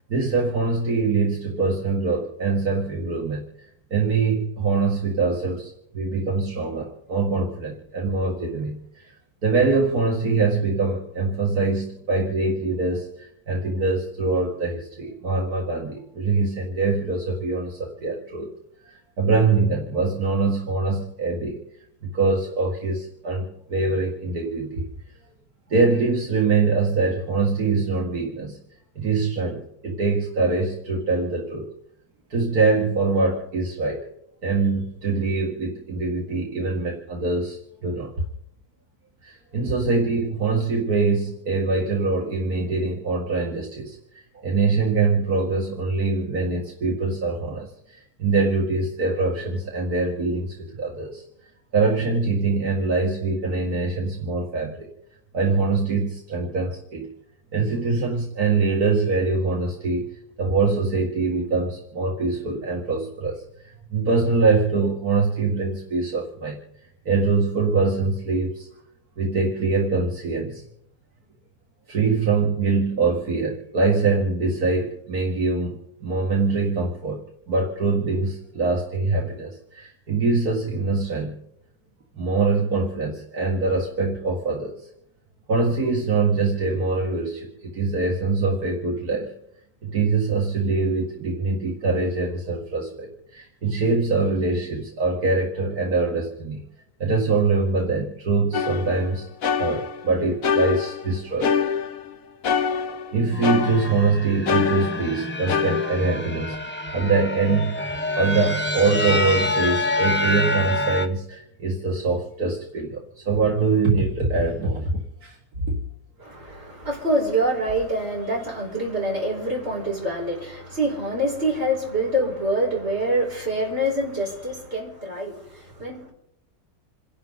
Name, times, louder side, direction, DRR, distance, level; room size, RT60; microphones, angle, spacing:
voice 1, 0.1-3.4 3.9-9.1 9.4-18.5 19.2-21.6 22.0-24.9 25.7-28.6 29.0-31.7 32.3-34.1 34.4-38.1 39.2-44.0 44.3-51.2 51.7-54.9 55.3-57.1 57.5-60.1 60.4-63.4 63.9-66.6 67.1-68.7 69.2-70.6 71.9-81.4 82.1-84.9 85.5-89.3 89.8-96.6 97.0-99.3 99.6-101.6 103.1-107.8 108.2-115.7, right 3 dB, 75° right, -1 dB, 2.6 m, -23 dB
sound 1, 98.5-100.1 100.4-102.1 102.4-104.1 104.5-106.6, left 6 dB, 65° left, 1.4 m, -25 dB
sound 2, 103.3-111.1, left 1 dB, 10° left, 1.0 m, -27 dB
voice 2, 116.2-126.1, right 1 dB, 45° right, -3 dB, 5.5 m, -25 dB
28.5 x 11.5 x 4.0 m, 0.74 s
omnidirectional pair, 1.6 m